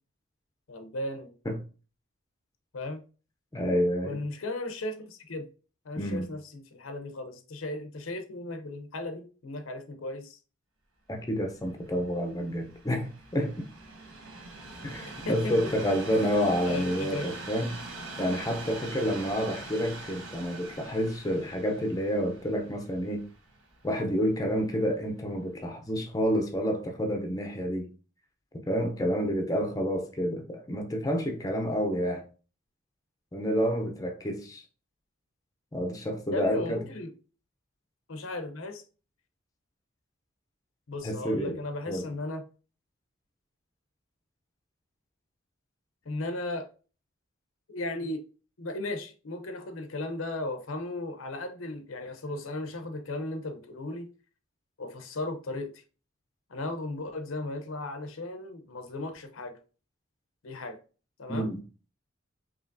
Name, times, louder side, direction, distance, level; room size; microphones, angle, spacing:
voice 1, 0.7-1.3 2.7-3.0 4.0-5.5 5.8-10.4 15.1-15.5 16.1-17.2 36.3-37.1 38.1-38.8 40.9-42.4 46.1-46.7 47.7-48.2 48.6-54.1 54.8-55.8 56.5-59.6 60.4-60.8 61.2-61.5, left 2 dB, 80° left, 0.7 m, -36 dB
voice 2, 3.5-4.2 6.0-6.3 11.1-13.7 14.8-17.8 18.2-23.3 23.8-27.9 28.7-32.2 33.3-34.6 35.7-36.8 41.0-41.6 41.9-42.1 61.3-61.6, equal, 15° left, 0.5 m, -29 dB
Train, 11.4-24.6 25.3-25.4, right 3 dB, 80° right, 1.3 m, -43 dB
5.0 x 2.9 x 2.6 m
head